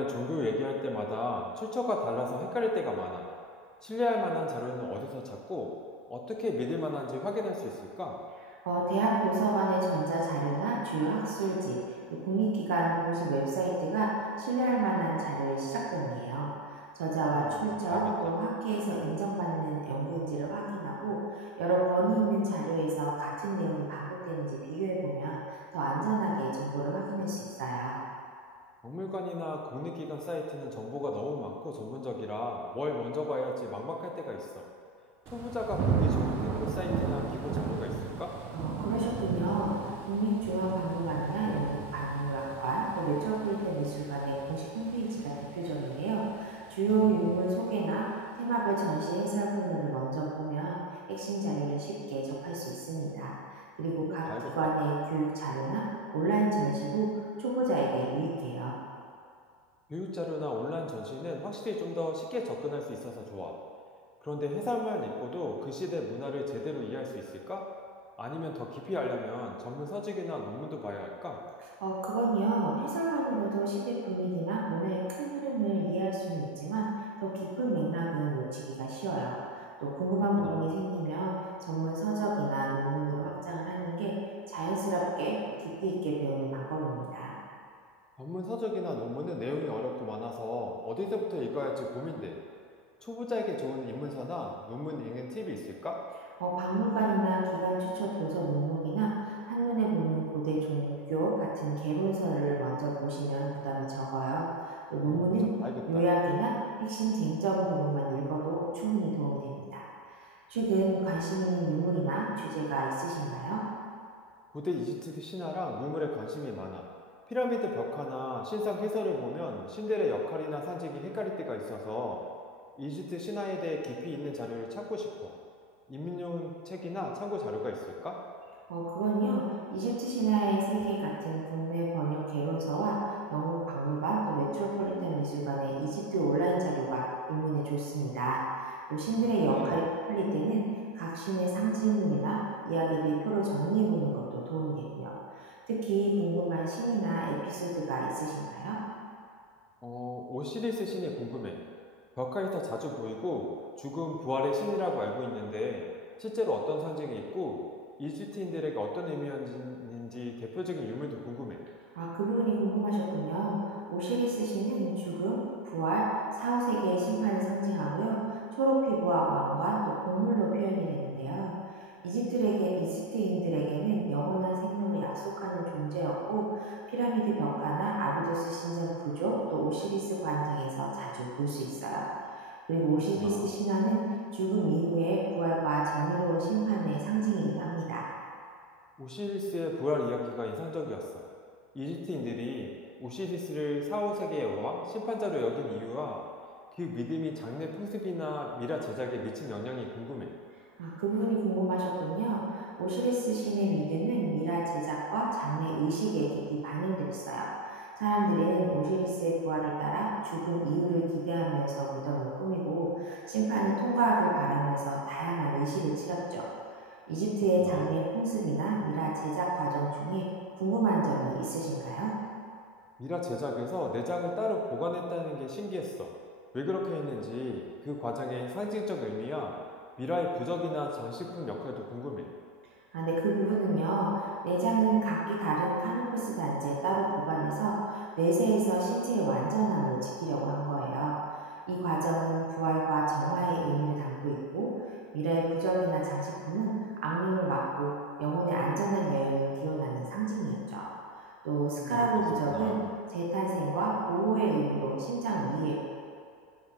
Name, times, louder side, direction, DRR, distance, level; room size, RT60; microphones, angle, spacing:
voice 1, 0.0-3.3 3.8-5.7 6.1-8.2 17.3-18.0 28.8-34.7 35.3-38.3 47.0-47.4 54.0-54.4 59.9-63.5 64.2-67.6 68.2-71.4 80.4-80.7 88.2-92.4 93.0-96.0 105.0-106.0 114.5-116.8 117.3-122.2 122.8-125.3 125.9-128.2 139.5-139.8 149.8-151.6 152.2-153.5 153.8-155.9 156.2-157.6 158.0-161.6 183.2-183.5 189.0-191.2 191.7-192.7 193.0-196.2 196.8-200.3 217.6-217.9 223.0-226.1 226.5-229.6 230.0-232.3 251.8-252.1 252.5-252.9, left 2 dB, 10° left, 0 dB, 0.5 m, -34 dB
voice 2, 8.6-11.8 12.1-16.5 17.0-28.0 38.5-48.1 48.4-50.8 51.1-54.3 54.6-57.1 57.4-58.7 71.8-76.9 77.2-81.3 81.7-84.1 84.5-85.4 85.8-87.3 96.4-105.5 105.9-106.5 106.8-109.8 110.2-113.6 128.7-133.0 133.3-137.0 137.3-140.6 140.9-148.8 161.9-166.1 166.4-171.5 172.0-184.0 184.3-188.1 200.8-216.5 217.1-220.2 220.6-222.1 232.9-241.2 241.7-244.7 245.1-246.7 247.0-247.9 248.2-250.9 251.4-252.8 253.1-255.7, right 3 dB, 90° right, -3 dB, 0.7 m, -30 dB
Thunder / Rain, 35.3-46.2 46.6-47.1, right 5 dB, 40° right, 0.5 m, -35 dB
4.9 x 2.8 x 3.4 m, 2.3 s
supercardioid pair, 115°, 6 cm